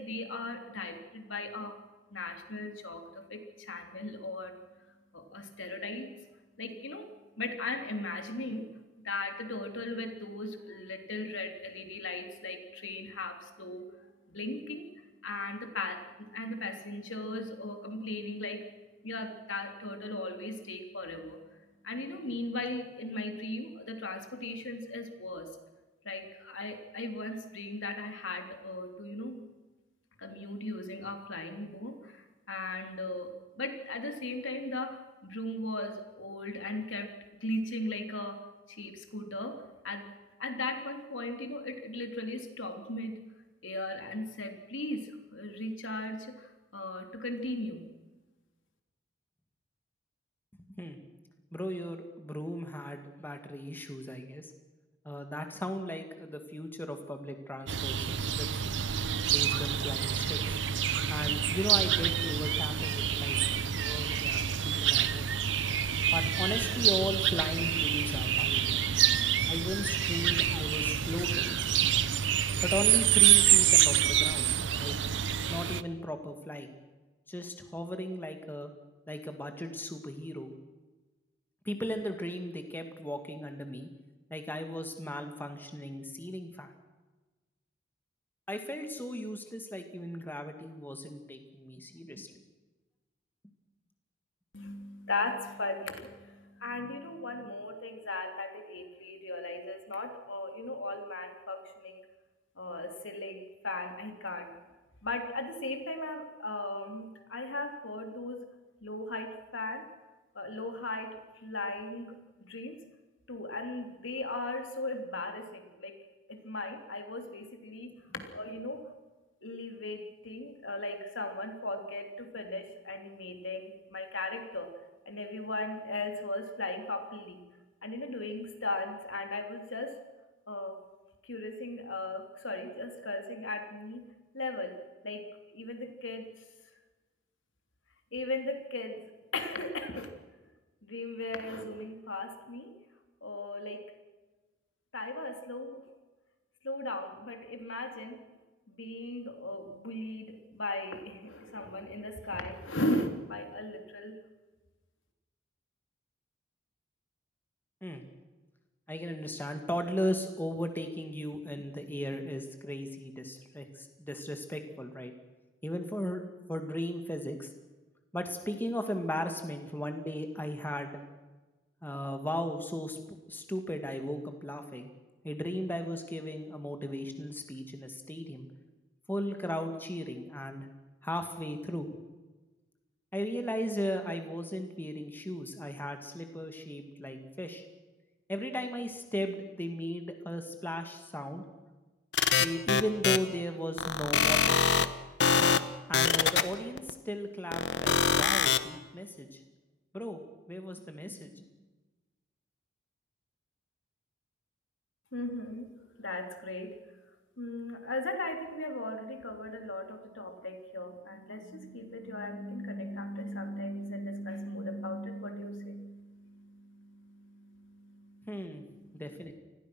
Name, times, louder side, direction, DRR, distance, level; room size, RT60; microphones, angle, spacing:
voice 1, 0.0-1.8 2.1-4.6 5.1-6.1 6.6-7.1 7.4-8.7 9.0-13.9 14.3-14.9 15.2-18.6 19.0-21.4 21.8-25.5 26.0-29.4 30.2-37.1 37.4-40.1 40.4-43.2 43.6-47.9 94.5-102.0 102.6-104.5 105.0-108.4 108.8-109.9 110.3-112.8 113.3-116.0 116.3-118.9 119.4-124.7 125.0-127.4 127.8-130.0 130.5-130.8 131.2-134.0 134.3-134.8 135.0-136.3 138.1-139.0 139.3-140.1 140.8-142.7 143.2-143.9 144.9-145.9 146.6-148.3 148.7-154.1 205.1-206.8 207.4-219.0, left 2 dB, 80° left, 6 dB, 3.3 m, -38 dB
voice 2, 51.5-54.5 55.0-58.8 59.3-60.6 61.1-63.4 63.8-65.5 66.1-68.7 69.5-71.6 72.6-74.5 74.8-75.0 75.5-76.7 77.3-78.7 79.1-80.5 81.6-83.9 84.3-86.7 88.5-92.3 157.8-158.0 158.9-165.1 165.6-167.5 168.1-171.0 171.8-174.9 175.2-178.5 179.1-180.7 181.0-181.9 183.1-187.6 188.3-191.4 192.4-194.6 195.9-199.4 199.9-200.2 200.5-201.5 218.3-218.6 218.9-219.3, equal, 10° left, 6 dB, 2.3 m, -37 dB
sound 1, 57.7-75.8, right 10 dB, 70° right, 0.8 m, -27 dB
sound 2, 192.1-193.2 193.8-194.8 195.2-195.6 195.9-196.9 197.5-198.6, left 6 dB, 60° left, 1.2 m, -24 dB
29.0 x 20.5 x 6.2 m, 1.2 s
head